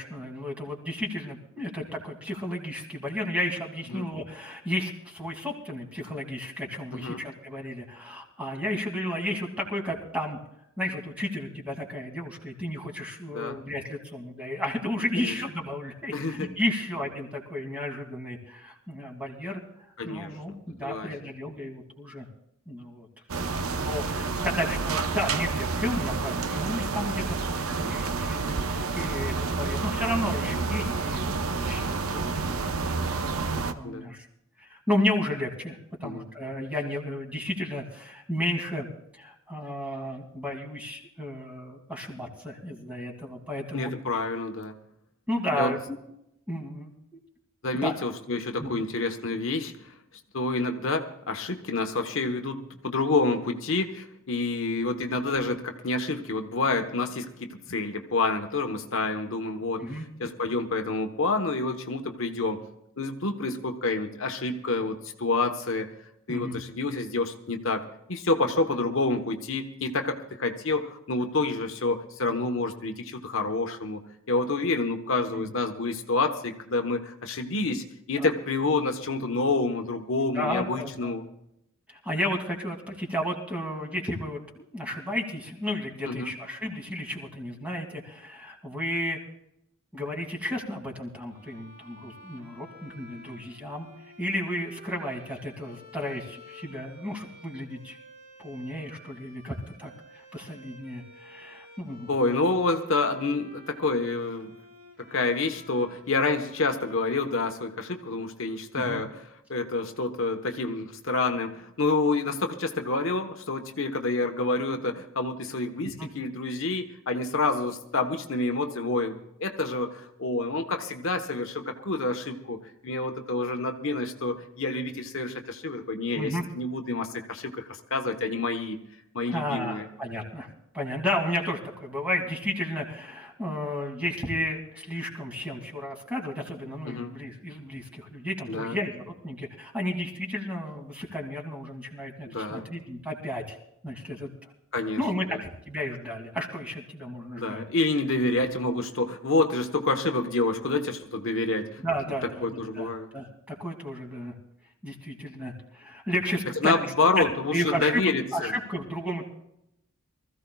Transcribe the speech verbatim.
Ну, это вот действительно, это такой психологический барьер. Я еще объяснил Мгм. его, есть свой собственный психологический, о чем вы Мгм. сейчас говорили. А я еще говорил, а есть вот такой, как там, знаешь, вот учитель у тебя такая девушка, и ты не хочешь э, Да. в грязь лицом ударить. А это уже еще добавляет еще один такой неожиданный э, барьер. Ну, Конечно, ну, да, согласен. преодолел я его тоже. Ну, вот. Но когда что, да, нет, я был на память, ну, и там где-то сутки или это барьер. Но все равно еще есть. Там Да. даже. Ну, мне уже легче, потому Мгм. что я не, э, действительно меньше а, боюсь э, ошибаться из-за этого. И это Поэтому, правильно, да. ну Я вот да, з м, да. заметил, что еще такую Мгм. интересную вещь, что иногда ошибки нас вообще ведут по другому пути. И вот иногда даже это как не ошибки. Вот бывает, у нас есть какие-то цели, планы, которые мы ставим, думаем, вот, Мгм. сейчас пойдем по этому плану и вот к чему-то придем. То есть тут происходит какая-нибудь ошибка, вот ситуация, ты вот Мгм. ошибился, сделал что-то не так, и все, пошло по другому пути, не так, как ты хотел, но в итоге же все все равно может прийти к чему-то хорошему. Я вот уверен, у каждого из нас были ситуации, когда мы ошибились, и это Да. привело нас к чему-то новому, другому, Да, да, да. необычному. А я вот хочу вот спросить, а вот э, если вы вот ошибаетесь, ну или где-то Мгм. еще ошиблись, или чего-то не знаете, вы говорите честно об этом там своим там, рус- ну, родственникам или друзьям, или вы скрываете от этого, стараясь себя, ну, чтобы выглядеть поумнее, что ли, или как-то так посолиднее. Ну, Ой, ну вот это одн такой, э, такая вещь, что я раньше часто говорил, да, о своих ошибках, потому что я не мгм, считаю это что-то таким странным. Ну, и настолько часто говорил, что вот теперь, когда я говорю это кому-то из своих мгм, близких или друзей, они сразу с обычными эмоциями: "Ой, это же он, он, как всегда, совершил какую-то ошибку". И мне вот это уже надменность, что я любитель совершать ошибки, такой: "Не, я мгм. всё-таки не буду им о своих ошибках рассказывать, они мои, мои А, любимые". понятно, понятно. Да, у меня тоже такое бывает. Действительно, э, если слишком всем все рассказывать, особенно, ну, из Мгм. близ из близких людей, там, Да, друзья или родственники, они действительно высокомерно уже начинают на это да, смотреть. Думают: "Опять, значит, этот, ну, мы конечно, так да. от тебя и ждали. А что еще от тебя можно Да, ждать?" или не доверять могут, что: "Вот, ты же столько ошибок делаешь, куда тебе что-то доверять?" Да, да, да, Такое да, тоже да, бывает. да. Такое тоже, да, действительно. Легче Хотя сказать, что наоборот, 5 твоих лучше ошибок довериться. ошибках другому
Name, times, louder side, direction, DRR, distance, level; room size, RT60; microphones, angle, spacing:
voice 1, 0.0-10.4 10.8-19.6 19.9-22.3 22.7-23.1 23.4-34.3 34.6-38.9 39.1-43.9 45.3-45.8 46.5-46.9 47.7-48.0 48.6-48.7 59.8-60.1 66.3-66.6 75.3-75.4 78.2-78.3 80.3-81.1 81.9-89.2 89.9-93.9 94.2-98.0 98.4-102.1 108.7-109.0 115.8-116.1 126.1-126.4 129.3-130.5 130.7-143.6 143.8-144.3 145.0-147.6 151.8-154.3 154.8-157.2 157.5-159.2, left 1 dB, 5° right, 1 dB, 2.6 m, -33 dB
voice 2, 16.1-16.5 20.0-20.4 20.8-21.1 26.4-26.5 33.8-34.1 36.0-36.3 43.7-44.7 45.6-45.7 47.6-49.7 50.3-62.6 63.0-65.9 66.3-67.8 68.1-74.0 74.3-81.2 86.0-86.3 102.1-104.5 105.0-109.1 109.5-119.1 119.4-122.6 122.8-128.8 129.1-129.9 136.8-137.1 138.5-138.8 142.3-142.6 144.7-145.0 145.3-145.4 147.4-151.8 152.4-153.1 156.6-158.5, left 3 dB, 65° left, 5 dB, 1.1 m, -28 dB
sound 1, 23.3-33.7, right 4 dB, 80° right, 0.9 m, -29 dB
Violin - D natural minor, 91.3-108.1, left 1 dB, 55° right, 4.8 m, -51 dB
24.5 x 15.0 x 2.3 m, 0.80 s
head